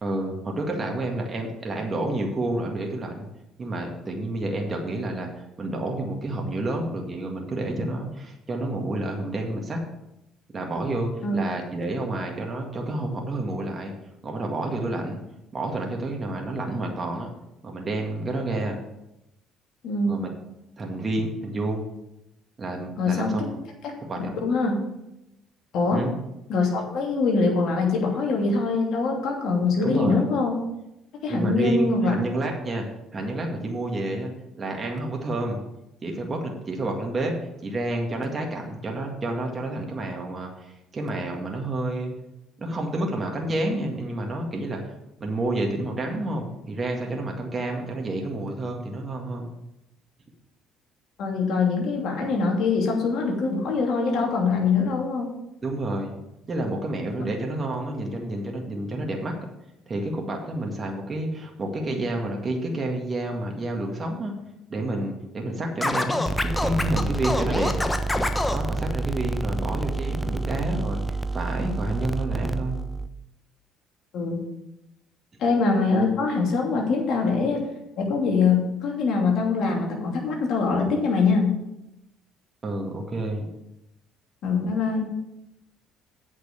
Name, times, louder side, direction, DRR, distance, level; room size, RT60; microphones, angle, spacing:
voice 1, 0.0-3.3 3.6-5.3 5.6-9.8 10.5-13.9 14.2-15.2 15.5-17.3 17.6-18.8 20.1-20.3 20.8-21.8 22.6-23.4 24.1-24.3 25.9-26.1 29.8-30.3 31.3-32.9 33.1-34.3 34.6-35.6 36.0-37.4 37.6-42.1 42.6-44.8 45.2-49.5 55.6-56.1 56.5-59.3 59.9-64.3 64.7-67.7 68.5-72.7 82.6-83.5, right 2 dB, 35° right, 1 dB, 1.9 m, -29 dB
voice 2, 19.8-20.2 23.0-23.5 24.4-24.8 25.7-26.0 26.5-30.6 31.2-32.1 51.2-55.3 74.1-74.4 75.4-77.6 78.0-81.6 84.4-85.0, left 4 dB, 65° left, 0 dB, 2.8 m, -23 dB
Scratching (performance technique), 65.8-68.6, left 2 dB, 15° left, 1.1 m, -25 dB
sound 1, 66.3-73.1, right 3 dB, 5° right, 0.6 m, -29 dB
8.5 x 6.0 x 6.7 m, 0.89 s
hypercardioid pair, 60°, 0 cm